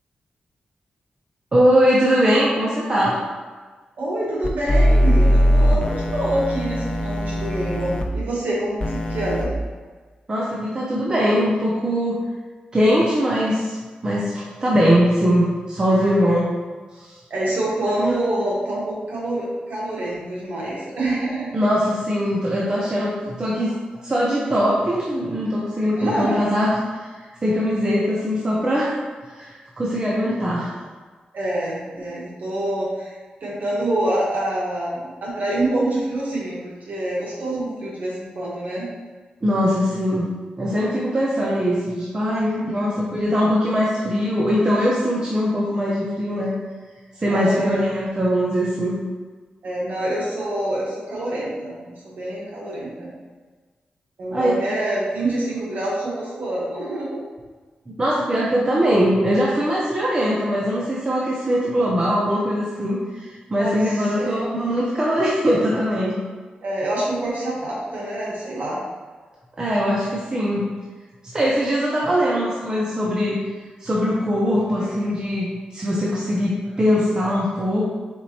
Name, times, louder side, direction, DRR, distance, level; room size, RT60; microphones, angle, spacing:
voice 1, 1.5-3.2 10.3-12.2 12.7-13.8 14.0-16.5 17.0-17.1 21.5-23.7 24.0-29.0 29.2-30.7 39.4-40.3 40.6-46.5 47.2-49.0 54.3-54.6 58.0-66.2 69.6-70.7 71.2-73.4 73.8-77.9, equal, 25° right, -5 dB, 0.6 m, -21 dB
voice 2, 4.0-9.5 15.9-16.2 17.3-21.5 25.9-26.4 31.3-38.9 42.4-43.0 47.3-47.8 49.6-53.1 54.2-57.2 63.6-64.4 66.6-68.8 74.8-75.1, right 1 dB, 70° right, -5 dB, 1.1 m, -26 dB
sound 1, 4.4-8.0 8.8-9.5, equal, 30° left, 0.3 m, -19 dB
4.4 x 4.2 x 2.8 m, 1.4 s
wide cardioid pair, 130°, 3 cm